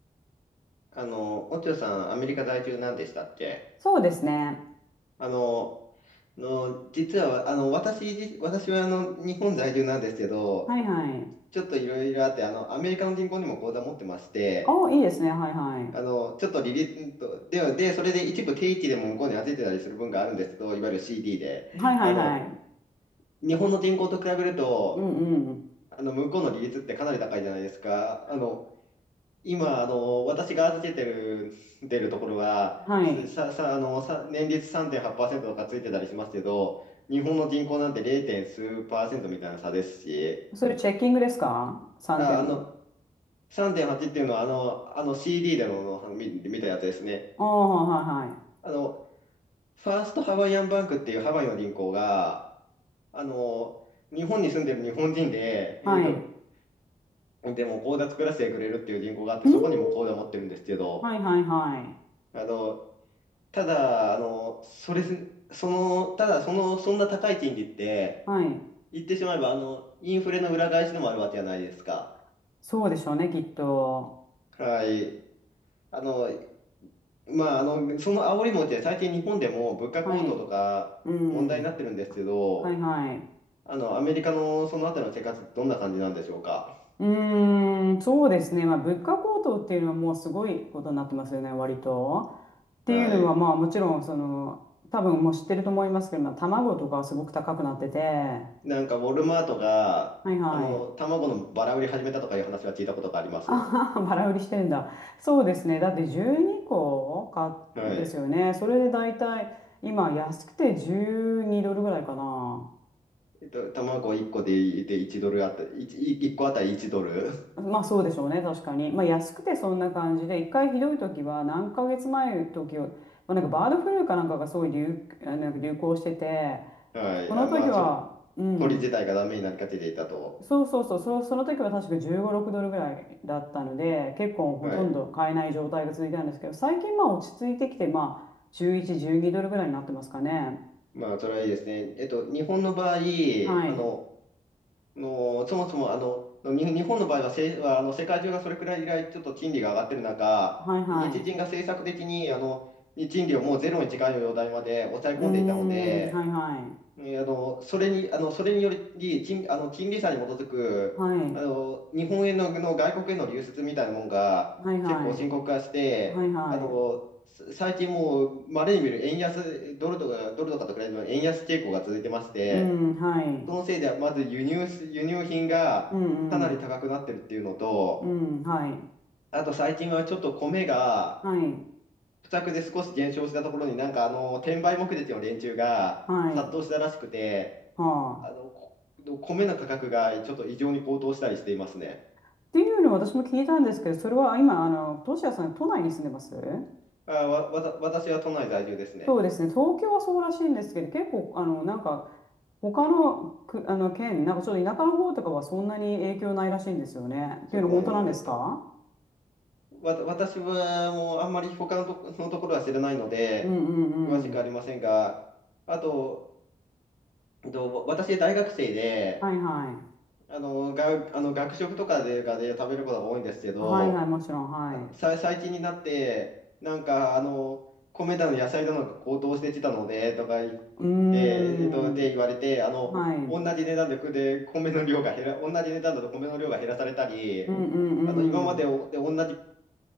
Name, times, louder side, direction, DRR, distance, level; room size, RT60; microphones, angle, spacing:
voice 1, 0.9-3.1 3.4-3.6 5.2-5.7 6.4-10.6 11.5-14.7 15.9-22.3 23.4-25.0 26.0-28.6 29.4-31.5 31.9-32.7 33.2-36.7 37.1-40.4 42.2-42.6 43.5-47.2 48.6-48.9 49.8-52.4 53.1-53.7 54.1-56.1 57.4-59.4 59.6-61.0 62.3-62.7 63.5-65.2 65.5-68.1 68.9-72.0 74.6-75.1 75.9-76.4 77.3-80.8 81.3-82.7 83.7-86.6 92.9-93.3 98.6-100.1 100.5-103.6 107.8-108.1 113.5-117.4 126.9-127.9 128.6-130.3 134.6-134.8 140.9-144.0 145.0-146.2 146.4-150.5 150.9-152.6 153.0-156.1 157.0-160.9 161.3-164.5 165.0-166.1 166.5-167.0 167.5-172.6 173.5-175.8 176.3-178.0 179.3-181.1 182.3-185.9 186.5-187.5 188.2-188.7 189.0-192.0 197.1-199.1 207.7-208.4 209.7-213.4 214.1-215.1 215.7-216.2 217.4-219.2 220.3-223.9 224.7-226.3 226.6-227.6 227.9-230.5 231.1-232.9 233.3-237.5 238.1-239.3, left 1 dB, 60° left, 1 dB, 1.9 m, -28 dB
voice 2, 3.8-4.6 10.7-11.3 14.7-15.9 21.7-22.5 24.9-25.6 32.9-33.3 40.6-42.5 47.4-48.4 55.9-56.2 59.4-60.0 61.0-61.9 68.3-68.6 72.7-74.1 80.0-80.4 81.0-81.7 82.6-83.2 87.0-92.4 92.9-94.6 94.9-98.5 100.2-100.8 103.5-107.6 107.8-112.7 117.6-122.9 123.3-126.6 127.3-128.0 128.4-128.8 130.5-138.2 138.5-140.6 143.4-143.8 150.6-151.2 155.2-156.7 161.0-161.4 164.6-165.2 166.1-166.7 172.5-173.5 175.9-176.6 178.0-178.8 181.2-181.6 186.1-186.5 187.8-188.2 192.5-196.6 199.1-202.0 202.6-208.6 213.4-214.4 219.2-219.8 223.6-224.9 230.8-232.1 232.9-233.3 237.5-238.5, left 1 dB, 25° left, 4 dB, 1.4 m, -26 dB
18.5 x 6.9 x 2.5 m, 0.69 s
wide cardioid pair, 55°, 14 cm